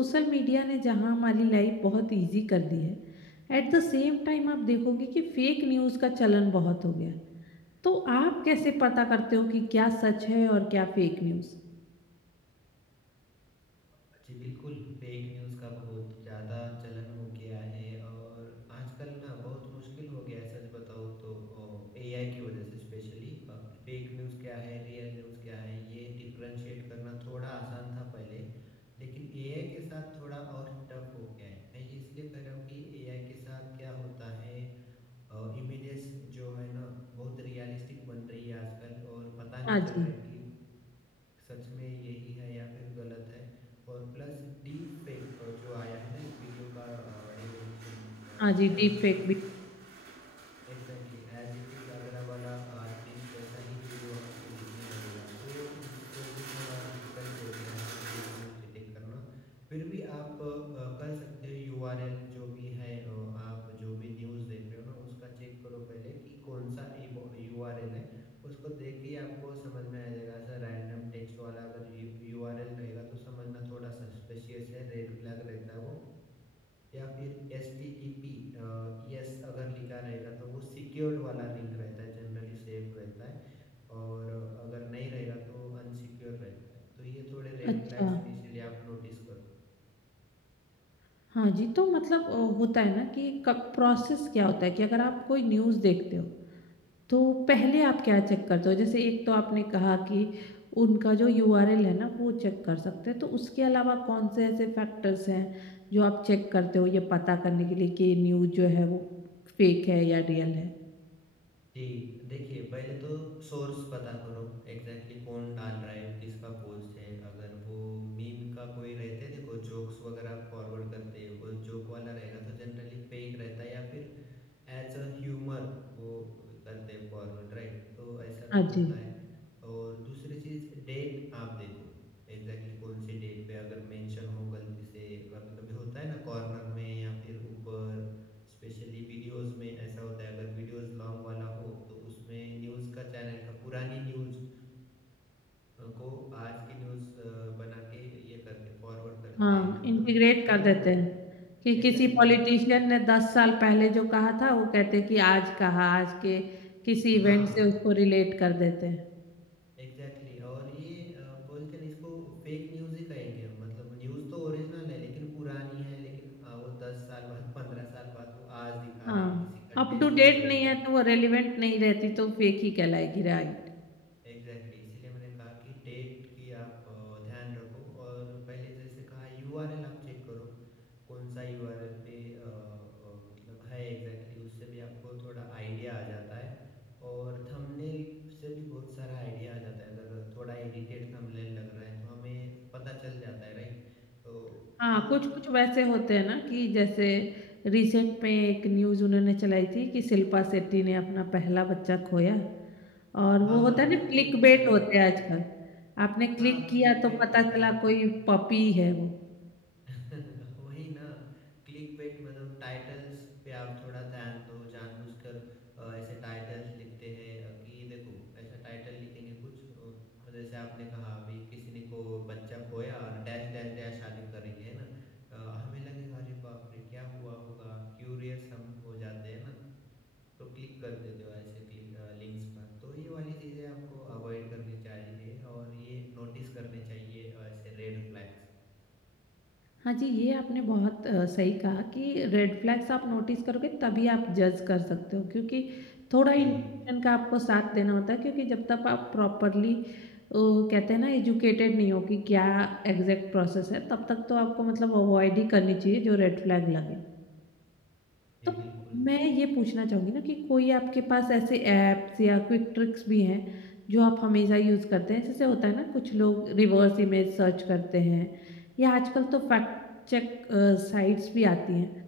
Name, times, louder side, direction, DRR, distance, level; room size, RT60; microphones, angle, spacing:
voice 1, 0.0-3.0 3.5-7.2 7.8-11.5 39.6-40.1 48.4-49.3 87.6-88.2 91.3-96.3 97.1-109.0 109.6-110.7 128.5-128.9 149.4-151.1 151.6-156.4 156.8-159.0 169.1-169.4 169.8-173.5 194.8-195.2 195.5-202.4 203.1-205.4 206.0-209.1 239.8-246.5 246.9-257.0 258.9-268.3 268.8-269.6 270.1-270.2 270.5-271.9, left 2 dB, 55° left, 9 dB, 0.6 m, -25 dB
voice 2, 14.2-35.0 35.3-40.4 41.4-49.2 50.7-75.9 76.9-89.4 111.7-129.1 129.6-131.9 132.3-138.1 138.5-144.6 145.8-150.1 150.5-150.9 151.7-152.5 157.1-157.7 159.8-170.5 174.2-180.5 181.1-186.5 187.0-194.6 194.9-195.2 203.4-204.8 206.4-207.9 209.9-229.6 230.4-238.3 246.4-246.6 258.4-259.0, left 1 dB, 5° left, -3 dB, 5.8 m, -43 dB
sound 1, 44.7-58.4, right 3 dB, 50° right, 2.5 m, -49 dB
12.5 x 10.5 x 9.1 m, 1.3 s
head